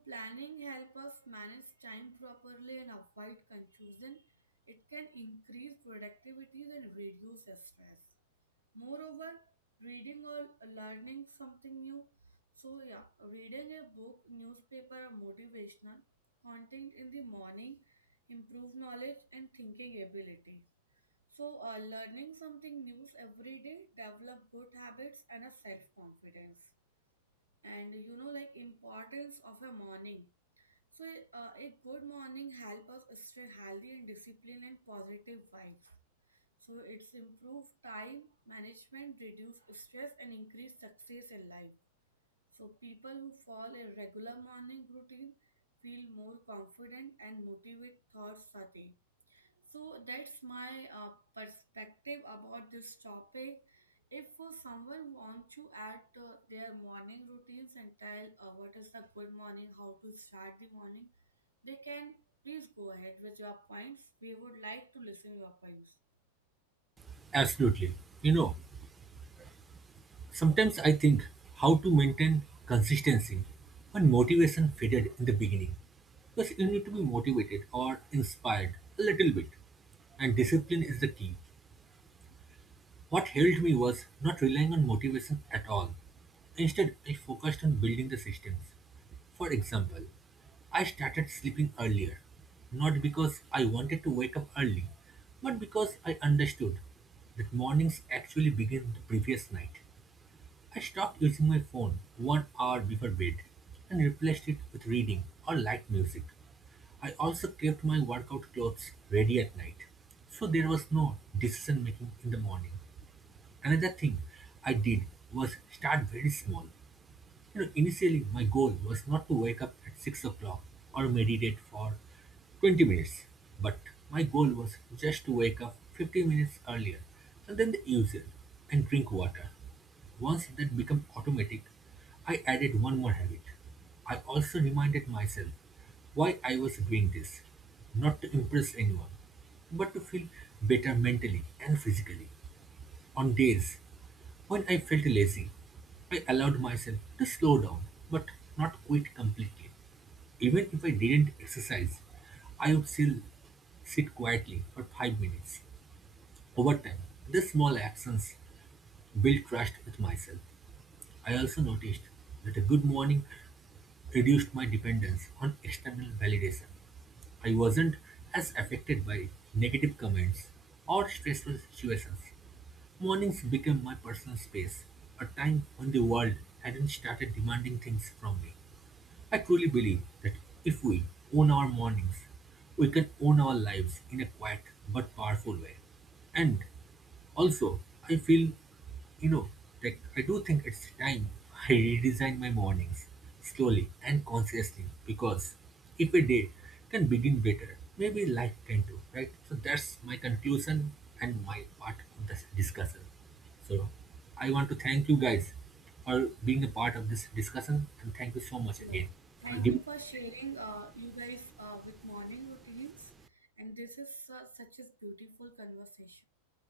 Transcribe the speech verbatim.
Planning help us manage time properly and avoid confusion. It can increase productivity and reduce stress. Moreover, reading or learning something new. So yeah, reading a book, newspaper, or motivational content in the morning improve knowledge and thinking ability. So uh, learning something new every day develop good habits and a self confidence. And you know like importance of a morning. So, uh, a good morning help us stay healthy and disciplined and positive vibes. So, it's improve time management, reduce stress, and increase success in life. So, people who follow a regular morning routine feel more confident and motivate thoughts the day. So that's my uh, perspective about this topic. If uh, someone wants to add uh, their morning routines and tell uh, what is the good morning, how to start the morning, they can please go ahead with your points. We would like to listen your points. Absolutely. You know, sometimes I think how to maintain consistency when motivation faded in the beginning. Because you need to be motivated or inspired a little bit, and discipline is the key. What helped me was not relying on motivation at all. Instead, I focused on building the systems. For example, I started sleeping earlier, not because I wanted to wake up early, but because I understood that mornings actually begin the previous night. I stopped using my phone one hour before bed and replaced it with reading or light music. I also kept my workout clothes ready at night, so there was no decision making in the morning. Another thing I did was start very small. You know, initially my goal was not to wake up at six o'clock or meditate for twenty minutes, but my goal was just to wake up fifteen minutes earlier and then the usual and drink water. Once that became automatic, I added one more habit. I also reminded myself why I was doing this, not to impress anyone, but to feel better mentally and physically. On days when I felt lazy, I allowed myself to slow down but not quit completely. Even if I didn't exercise, I would still sit quietly for five minutes. Over time, these small actions built trust with myself. I also noticed that a good morning reduced my dependence on external validation. I wasn't as affected by negative comments or stressful situations. Mornings became my personal space, a time when the world hadn't started demanding things from me. I truly believe that if we own our mornings, we can own our lives in a quiet but powerful way. And also, I feel, you know, like I do think it's time I redesign my mornings slowly and consciously because if a day can begin better, maybe life can too, right? So that's my conclusion and my part of this discussion. So I want to thank you guys for being a part of this discussion and thank you so much again for Thank you giving. for sharing uh, you guys uh, with morning routines. And this is uh, such a beautiful conversation.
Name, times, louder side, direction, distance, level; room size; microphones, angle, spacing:
voice 1, 0.0-4.3 4.7-8.0 8.7-9.5 9.8-16.0 16.4-20.6 21.3-26.7 27.6-30.3 30.6-36.0 36.3-36.4 36.7-41.8 42.5-45.4 45.8-49.0 49.3-61.1 61.6-66.0 208.8-209.1 209.4-216.2, right 3 dB, 80° right, 1.2 m, -46 dB
voice 2, 67.3-68.9 69.4-69.6 70.3-73.5 73.9-75.8 76.4-79.5 80.2-81.4 83.1-86.0 86.5-88.6 89.4-90.1 90.7-92.2 92.7-95.2 95.4-96.8 97.4-99.7 100.7-103.4 103.9-106.2 107.0-109.7 110.3-112.8 113.6-116.7 117.5-120.6 120.9-122.2 122.6-123.3 123.6-123.8 124.1-128.3 128.7-129.5 130.2-131.6 132.0-133.6 134.1-135.5 135.8-135.9 136.1-137.4 137.9-139.1 139.7-142.3 142.9-143.8 144.4-145.5 146.1-149.7 150.4-153.3 153.9-155.6 156.5-158.7 159.1-160.4 161.2-162.0 162.4-163.5 164.1-166.7 167.4-170.5 170.9-172.3 173.0-174.8 175.2-178.5 179.1-185.8 186.3-186.7 187.3-188.5 189.2-189.5 189.8-195.5 196.0-203.1 203.6-203.9 204.4-205.6 206.0-209.0 209.6-209.8, right 4 dB, 15° right, 0.6 m, -31 dB
8.3 x 4.6 x 2.5 m
figure-of-eight pair, 90°, 0 cm